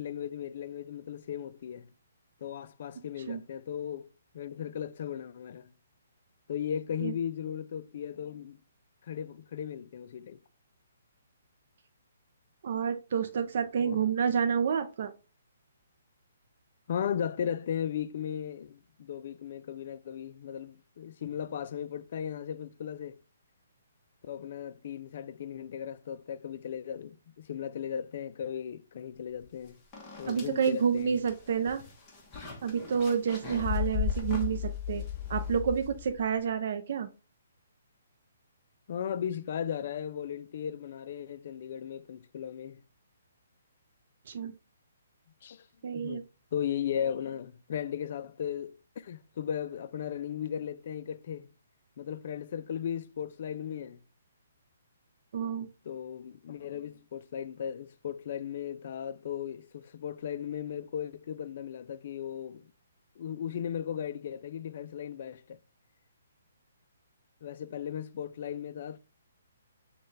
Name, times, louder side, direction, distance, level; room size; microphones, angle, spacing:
voice 1, 0.0-1.9 2.4-4.1 4.3-5.7 6.5-8.6 9.1-10.4 13.8-14.1 16.9-23.2 24.2-29.8 30.2-31.2 38.9-42.8 45.4-45.7 45.9-46.2 46.5-51.5 52.0-54.0 55.9-62.7 63.2-65.6 67.4-69.0, left 9 dB, 45° left, 0.3 m, -36 dB
voice 2, 12.6-15.1 30.3-31.8 32.6-35.0 35.3-37.1 44.3-44.5 45.8-46.2 55.3-55.7, right 7 dB, 50° right, 0.4 m, -29 dB
sound 1, 29.4-29.5 29.9-36.3, left 8 dB, 15° left, 1.0 m, -36 dB
6.5 x 2.2 x 3.2 m
hypercardioid pair, 165°, 0 cm